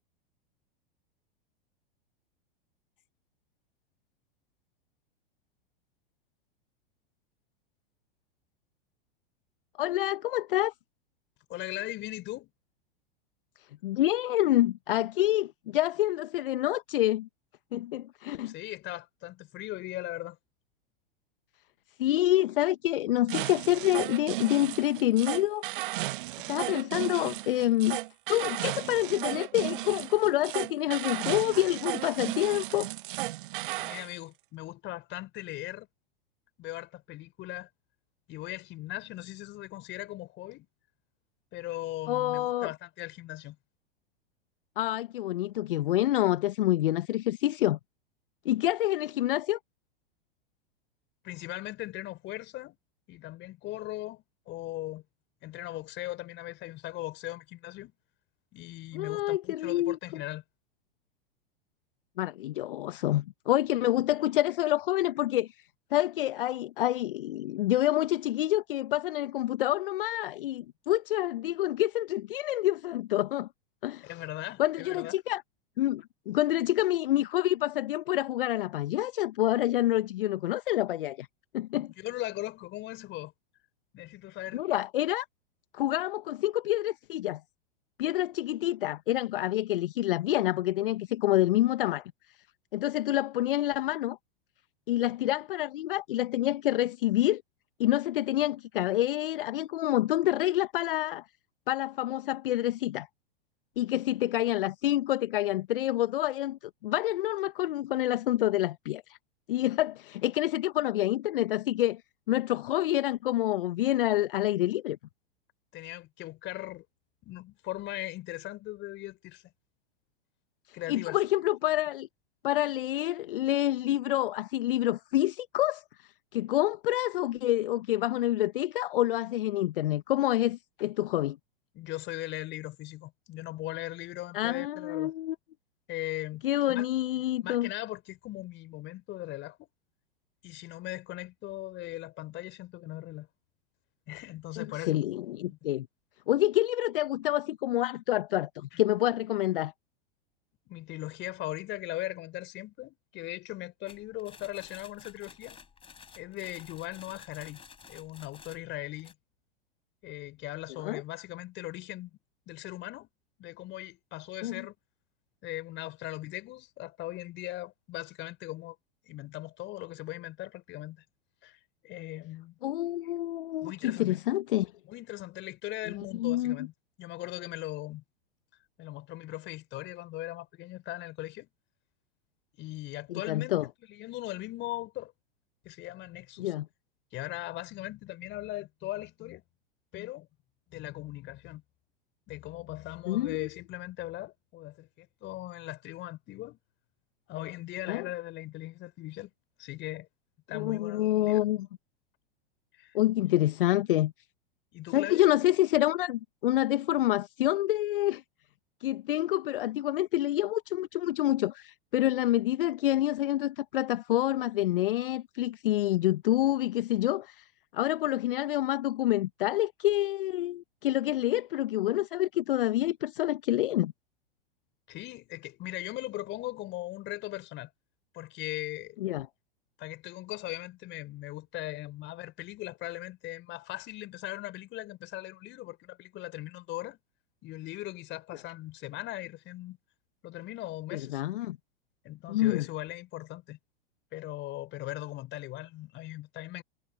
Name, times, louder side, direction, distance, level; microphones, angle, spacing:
voice 1, 9.8-10.7 13.8-17.3 17.7-18.5 22.0-25.6 26.5-28.0 28.3-32.9 42.1-42.7 44.8-47.8 48.4-49.6 58.9-60.2 62.2-73.5 73.8-74.1 74.6-75.4 75.8-81.3 81.5-81.9 84.5-85.3 85.7-87.4 88.0-92.4 92.7-94.2 94.9-97.4 97.8-101.2 101.7-103.1 103.8-109.2 109.5-112.0 112.3-115.0 120.9-122.1 122.4-131.4 134.3-135.4 136.4-137.7 144.6-145.9 146.3-149.7 160.8-161.0 164.4-164.7 172.6-174.7 176.1-176.7 183.1-183.6 186.4-186.7 193.1-193.5 197.9-198.1 200.5-201.7 202.9-204.1 204.9-208.2 208.8-223.9 229.0-229.3 240.9-241.6 242.3-242.6, left 14 dB, 65° left, 1.0 m, -27 dB
voice 2, 11.5-12.5 18.4-20.4 33.7-35.9 36.6-37.7 38.3-40.7 41.5-43.6 51.2-52.8 53.1-55.0 55.4-57.9 58.5-60.4 74.0-75.1 82.0-83.3 83.9-84.6 115.7-116.8 117.2-119.5 120.7-121.2 131.7-135.1 135.9-136.9 137.4-139.7 140.4-143.3 144.1-145.0 145.4-145.6 148.7-148.8 150.7-155.6 156.2-157.6 157.9-159.1 160.0-162.2 162.5-163.1 163.4-164.7 165.4-168.7 169.1-171.0 171.4-172.5 173.6-174.2 174.9-176.7 177.0-178.0 178.8-181.5 182.6-185.1 185.6-186.5 187.1-189.4 189.9-190.3 190.7-191.6 192.3-196.6 197.3-199.3 199.6-200.1 200.5-201.4 202.7-203.0 204.7-205.2 224.9-227.7 228.1-229.0 229.8-237.0 237.4-239.8 240.2-241.2 242.0-243.6 244.1-246.6, left 17 dB, 40° left, 4.9 m, -39 dB
sound 1, 23.3-34.1, right 17 dB, 60° right, 1.0 m, -35 dB
Typewriter typing test (typewriter turned on), 153.9-159.1, left 6 dB, 20° left, 4.3 m, -52 dB
hypercardioid pair, 100°, 30 cm